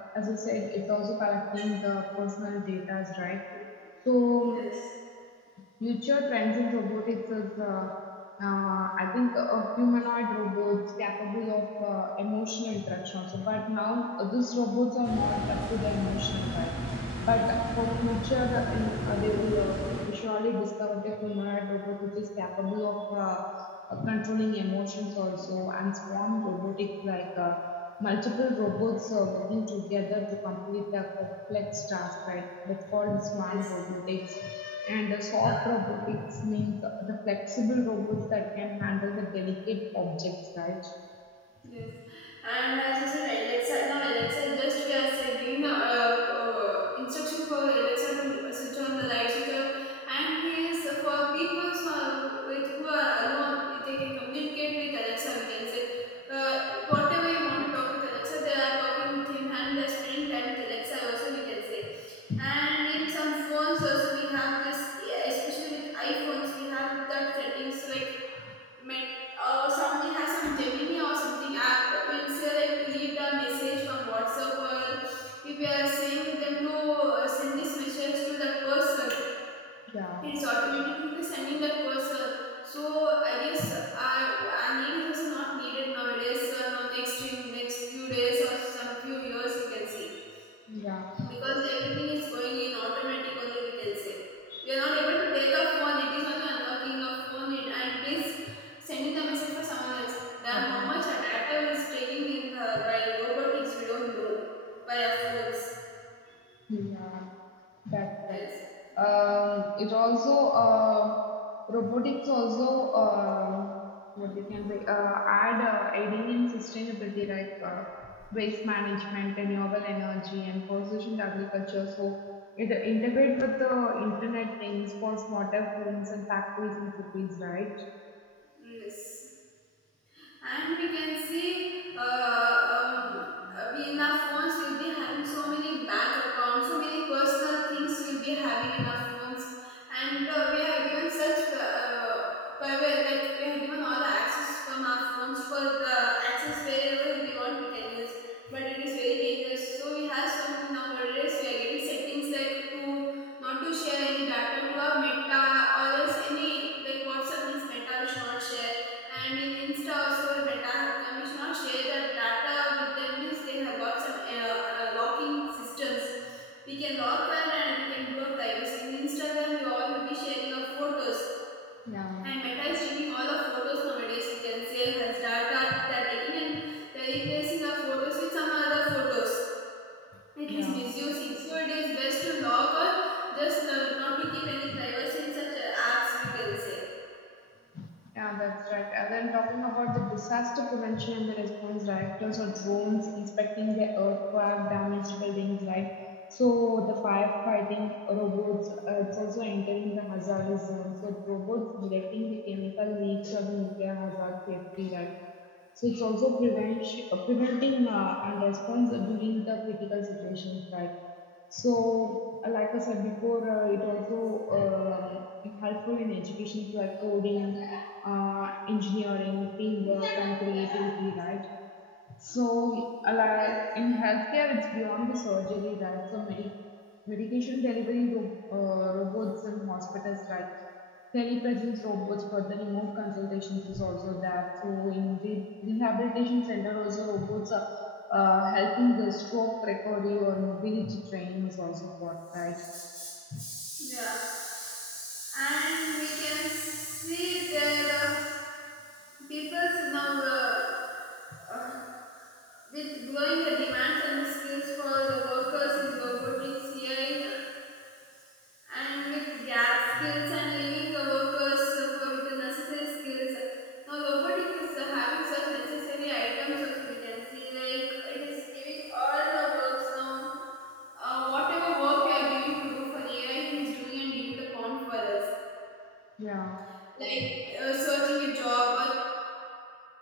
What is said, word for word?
As you said, it's also collecting the personal data, right? So future trends in robotics is, uh, uh, I think, uh, humanoid robots capable of uh, emotional interaction also. But now uh, these robots are not up to the emotional, right? But for future, uh, in, uh, they will uh, surely discover the humanoid robot which is capable of uh, uh, controlling emotions also, and swarm robotics like uh, multiple robots uh, working together to complete a complex task, right? That's called swarm yes, robotics. And the soft yeah, robotics means the flexible robots that can handle the delicate objects, right? yes. And as you said, Alexa, now Alexa, just we are setting the uh, uh, instruction for Alexa to switch on the light switch on, and he is for people who are with who are alone, they can communicate with Alexa. We can say uh, whatever you want to talk with Alexa, they are talking with him, and they're spending time with Alexa. Also, we can say, and in some phones also we have this, yeah, especially with iPhones, we have that settings like met uh, some we have some Gemini or something app. We'll say like read a message from WhatsApp, or if we are saying them to uh, send this message to that person, Yeah. it is automatically sending that person. So I guess I I need it is not needed nowadays. Uh, now next in next few days or some few years you can see, Yeah. because everything is going in automatic only, we can say. We are not able to take a phone, it is only unlocking a phone it, and it is sending the message for someone else. Then how much a data is taking in uh, by robotics we don't know, by our phones. Yeah, that's right. Yes. Um, it also uh, robotics also um what we can say uh, add uh, aiding in sustainability like uh, waste management, renewable energy, and precision agriculture. So it integrate with the internet things for smarter homes and factories and cities, right? Yes. And we can see uh, um, uh, we in our phones will be having so many bank accounts, so many personal things we'll be having in our phones, and uh, we have given such uh, private, like we have given all the access from our phones for the access wherever we want we can use, but it is very dangerous. So we have some nowadays we are getting settings like to not to share any data to our Meta, or else any like WhatsApp means Meta we should not share, and in Insta also Meta have come, we should not share that data with them, means they have got some uh, uh, locking systems. We can lock that and we can do a privacy. In Instagram we all will be sharing our photos, Yeah. and Meta is taking all the photos nowadays, we can say has data that taking, and they're replacing our photos with some other photos. It is Yeah. misusing, so it is best to log, or just uh, not to keep any privacy in such uh, apps, we can say. Yeah, that's right. And then talking about the disaster prevention and the response directors or drones inspecting the earthquake damaged buildings, right? So the firefighting robots, uh, it's also entering the hazardous zone. So robots detecting the chemical leaks or the nuclear hazard safety, right? So it's also prevention, uh, preventing uh, and response during the critical situations, right? So, uh, like I said before, uh, it also uh, helpful in education like coding, uh, engineering, teamwork, and creativity, right? So, uh, like in healthcare, it's beyond the surgery, right? So, medi- medication delivery ro- uh, robots in hospitals, right? Telepresence robots for the remote consultations is also there. So, in the rehabilitation center, also robots are uh, helping the stroke recovery or mobility training is also for, right? Yeah, and we can see there uh, people now uh, uh, with growing the demands and the skills for the workers in robotics here, and with gap skills and leaving the workers uh, for with the necessary skills. Now robotics is uh, having such necessary items also, we can see like it is giving all the works now. Uh, whatever work we are giving to do for A I, he is doing and giving the prompt for us. Yeah. Like uh, searching a job or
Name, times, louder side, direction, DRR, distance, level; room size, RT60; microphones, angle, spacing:
voice 1, 0.1-3.4 4.1-4.7 5.8-7.9 8.4-19.8 20.0-23.4 23.9-27.6 28.0-40.9 44.2-44.3 62.3-62.5 79.9-80.4 83.6-83.7 90.7-91.3 94.5-94.7 100.5-100.9 106.7-107.3 107.9-108.5 109.0-111.1 111.7-113.7 114.2-117.9 118.3-122.1 122.6-127.7 138.8-138.9 171.9-172.3 180.5-180.9 184.7-184.8 187.7-187.9 188.2-195.9 196.3-205.1 205.8-210.9 211.5-212.2 212.4-221.4 222.2-226.5 227.1-230.5 231.1-237.6 238.1-242.6 243.3-243.4 276.2-276.6, left 3 dB, 45° left, 4 dB, 0.3 m, -30 dB
sound 1, 15.0-20.0, equal, 20° right, 1.1 m, -34 dB
voice 2, 41.6-68.5 68.8-69.0 69.3-79.1 80.2-82.3 82.6-90.1 91.2-94.2 94.6-100.1 100.4-104.4 104.9-105.6 108.3-108.5 128.6-128.9 130.1-171.2 172.2-179.4 180.4-186.8 213.7-213.8 223.3-223.5 233.7-233.8 242.7-243.1 243.4-248.3 249.3-250.9 251.4-251.8 252.5-257.5 258.7-263.4 263.9-270.4 270.9-275.2 276.9-278.9, equal, 5° left, -11 dB, 1.1 m, -30 dB
sound 2, 259.8-261.6, right 1 dB, 60° right, 0.6 m, -48 dB
4.8 x 3.1 x 3.1 m, 2.4 s
head